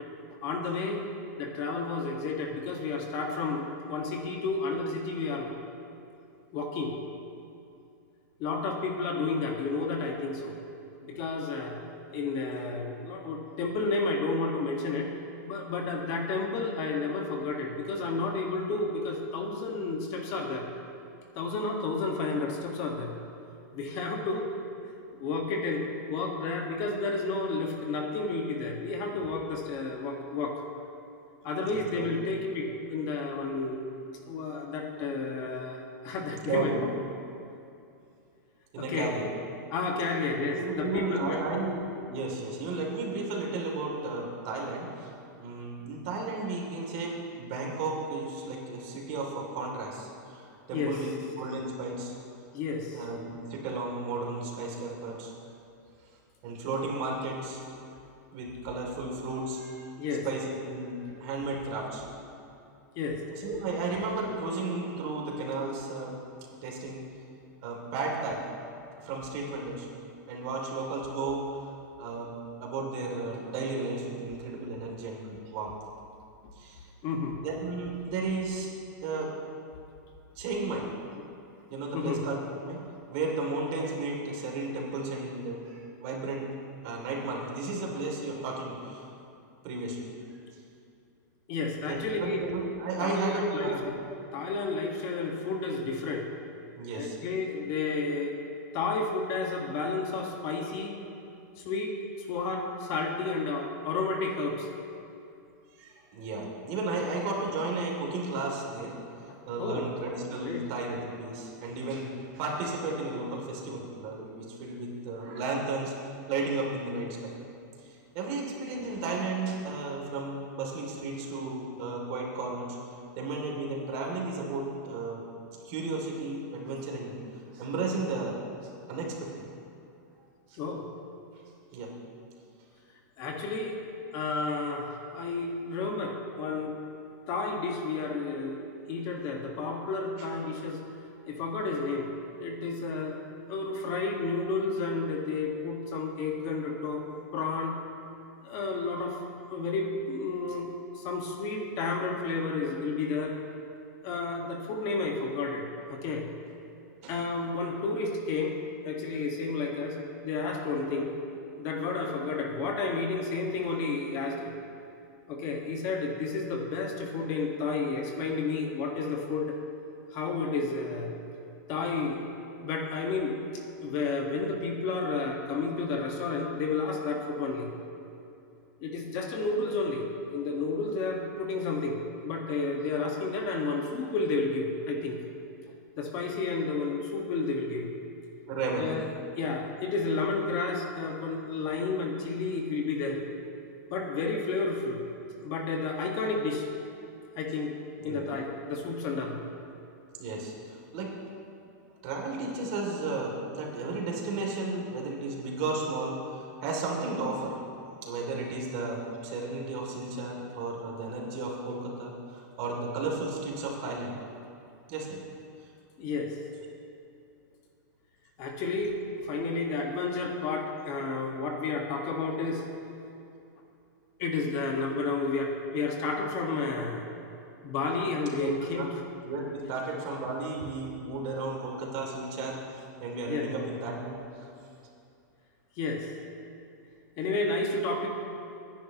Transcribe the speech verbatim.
On the way, the travel was excited because we are start from one city to another city. We are walking. Lot of people are doing that. You know that, I think so, because uh, in uh, not temple name I don't want to mention it, but but uh, that temple I never forgot it because I'm not able to, because thousand steps are there, thousand or thousand five hundred steps are there. We have to walk it in, walk there, because there is no lift, nothing will be there. We have to walk the sta- walk, walk. Otherwise, they will take it in the one uh, that uh, that name. in a carrier. Okay. Ah, carrier. Yes, the Mm, people. I- I- yes, yes. You let me brief a little about uh, Thailand. Mm, in Thailand, we can say Bangkok is like a city of uh, contrast. Temple with Yes. golden spires, Yes. um, sit along modern skyscrapers, and floating markets with colorful fruits, Yes. spices, and handmade crafts. Yes. So I, I remember cruising through the canals, uh, tasting uh, pad thai from street vendors, and watch locals go uh, about their uh, daily lives with incredible energy and warmth. Mm-hmm. Then there is uh, Chiang Mai, you know the place called Mm-hmm. Chiang Mai, where the mountains meet serene temples and vibrant uh, night market. This is the place you're talking previously. Yes. Then, Actually, we I, I had Thailand a life Thailand lifestyle and food is different. yes, Actually, the Thai food has a balance of spicy, sweet, sour, salty, and uh, aromatic herbs. yeah. Even I, I got to join a cooking class there, uh, learn Oh, that's traditional great. Thai recipes, and even participate in a local festival, uh, which filled with uh, lanterns lighting up in the night sky. Every experience in Thailand, uh, from bustling streets to uh, quiet corners, reminded me that traveling is about uh, curiosity, adventure, and embracing the unexpected. Oh, Yeah. actually, uh, I remember one Thai dish we are uh, eaten there. The popular Thai dishes, I forgot his name. It is uh, uh, fried noodles and they put some egg and to- prawn. A lot of very mm, some sweet tamarind flavor is will be there. Uh, that food name I forgot it. Okay. Um, one tourist came, actually same like us. They asked one thing. That word I forgot it. What I'm eating, same thing only he asked. Okay, he said this is the best food in Thai. He explained to me what is the food, how it is uh, Thai. But I mean, where- when the people are uh, coming to the restaurant, they will ask that food only. It is just a noodles only. In the noodles, they are putting something, but uh, they are asking that, and one soup will they will give. I think the spicy and the one soup will they will give. Ramen. Uh, yeah, it is lemongrass, uh, one lime and chili. It will be there, but very flavorful. But uh, the iconic dish, I think, in the Thai, the soups and all. Yes. Like travel teaches us uh, that every destination, whether it is big or small, has something to offer. Whether it is the serenity of Silchar or the energy of Kolkata or the colorful streets of Thailand. Yes. Yes. Actually, finally, the adventure part, uh, what we are talk about is it is the number now we are we are started from uh, Bali and we came to, When we started from Bali, we moved around Kolkata, Silchar, and we are ending up in yes, Thailand. yes. Anyway, nice to talk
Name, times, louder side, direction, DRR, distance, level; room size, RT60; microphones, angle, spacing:
voice 1, 0.4-1.0 1.4-3.6 3.9-5.5 6.5-6.9 8.4-10.6 11.0-11.8 12.1-15.1 15.4-20.7 21.3-23.1 23.7-24.5 25.1-30.6 31.4-33.9 34.2-36.7 38.8-39.1 39.7-41.7 50.7-51.0 52.5-53.0 60.0-60.3 62.9-63.2 77.0-77.4 81.1-81.2 81.9-82.2 91.5-92.4 93.0-93.8 94.3-96.3 96.9-98.4 98.7-101.0 101.6-104.7 109.3-109.9 110.4-110.6 130.6-130.9 133.2-133.8 134.1-136.7 137.3-138.6 138.9-140.8 141.2-142.1 142.4-143.2 143.5-147.0 147.3-147.7 148.4-149.2 149.5-153.4 154.0-156.3 157.1-158.6 158.8-160.0 160.2-161.1 161.6-164.5 165.3-169.6 170.1-171.1 171.7-172.2 172.6-177.7 178.8-185.2 186.0-187.9 188.8-189.1 189.3-193.2 193.9-195.0 195.4-196.7 197.3-197.7 198.0-199.4 216.0-216.3 218.4-222.6 224.2-227.0 227.6-228.9 233.3-233.5 235.8-236.1 237.2-238.1, left 3 dB, 40° left, 1 dB, 1.6 m, -31 dB
voice 2, 31.7-32.0 36.5-36.8 38.7-39.3 40.6-51.1 51.4-52.1 52.9-55.3 56.4-57.6 58.3-59.9 60.2-62.0 63.3-66.1 66.6-67.0 67.6-68.5 69.0-69.9 70.3-71.4 72.0-72.3 72.6-75.7 76.5-76.9 77.4-78.7 79.0-79.3 80.3-80.9 81.7-82.8 83.1-86.5 86.8-89.0 89.6-90.1 91.9-93.9 96.8-97.2 105.8-108.9 109.4-117.3 117.8-122.8 123.2-125.3 125.6-127.2 127.5-129.3 130.5-130.6 131.7-131.9 157.0-157.1 188.5-188.9 198.0-198.2 200.2-201.1 202.0-207.6 208.0-214.2 214.9-215.2 215.6-215.7 228.4-228.9 229.2-234.5, right 3 dB, 45° right, -1 dB, 2.8 m, -34 dB
24.5 x 10.5 x 3.0 m, 2.6 s
supercardioid pair, 150°, 10 cm